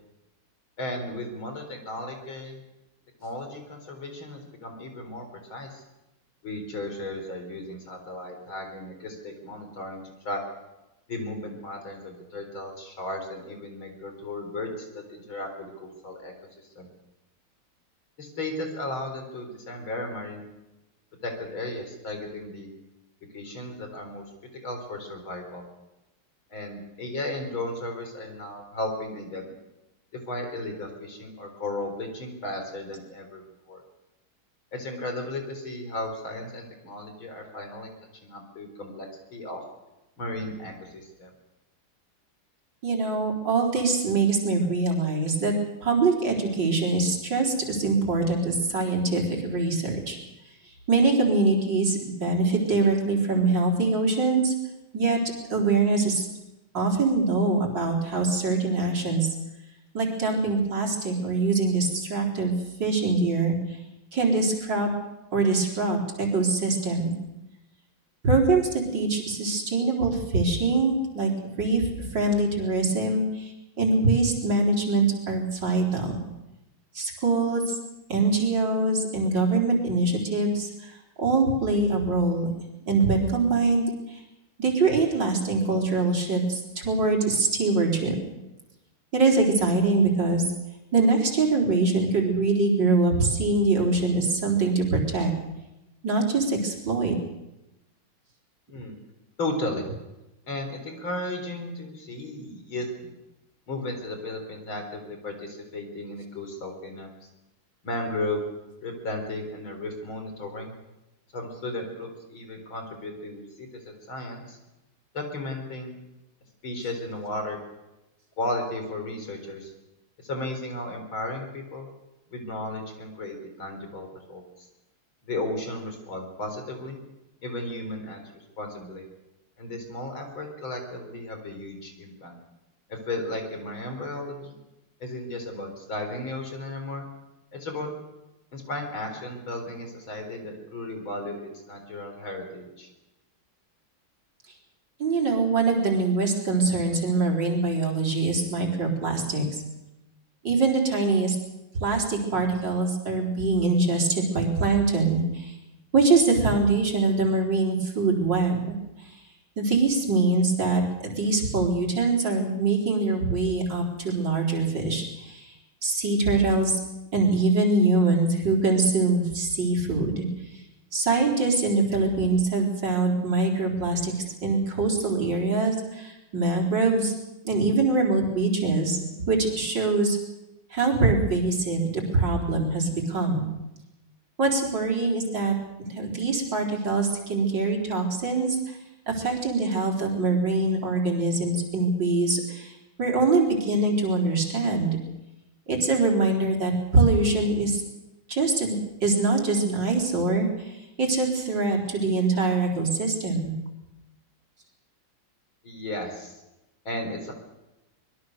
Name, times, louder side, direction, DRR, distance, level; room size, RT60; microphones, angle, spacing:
voice 1, 0.8-2.6 3.2-5.2 5.5-5.8 6.4-10.4 11.1-16.3 16.8-16.9 18.2-20.4 21.2-22.7 23.3-24.2 24.6-25.6 26.5-29.5 30.1-33.8 34.7-37.9 38.2-39.6 40.2-40.9 41.2-41.3 98.7-98.9 99.4-99.9 100.5-102.9 103.7-107.1 107.8-108.4 108.8-110.7 111.3-114.6 115.1-116.0 116.6-117.6 118.4-119.7 120.2-121.9 122.3-124.7 125.2-127.0 127.4-129.0 129.6-132.3 132.9-134.6 135.0-137.1 137.5-137.9 138.5-142.9 205.6-206.4 206.8-207.3, left 1 dB, 75° left, 5 dB, 5.0 m, -35 dB
voice 2, 42.8-45.5 45.8-50.2 50.9-54.5 54.9-55.2 55.5-56.3 56.7-59.3 59.9-63.5 64.1-64.9 65.3-67.1 68.2-71.3 71.6-71.9 72.1-73.5 73.8-76.2 76.9-77.8 78.1-82.5 82.9-83.9 84.6-88.1 89.1-90.4 90.9-95.3 96.0-97.1 145.0-149.6 150.4-151.4 151.8-155.5 155.9-158.8 159.6-165.5 165.8-166.8 167.1-170.3 170.9-174.1 174.4-177.1 177.4-179.0 179.3-180.2 180.7-183.5 184.4-185.6 185.9-188.6 189.1-192.7 193.0-195.0 195.7-197.8 198.3-203.5, right 3 dB, 60° right, -1 dB, 4.7 m, -23 dB
24.5 x 21.5 x 6.6 m, 0.96 s
omnidirectional pair, 2.2 m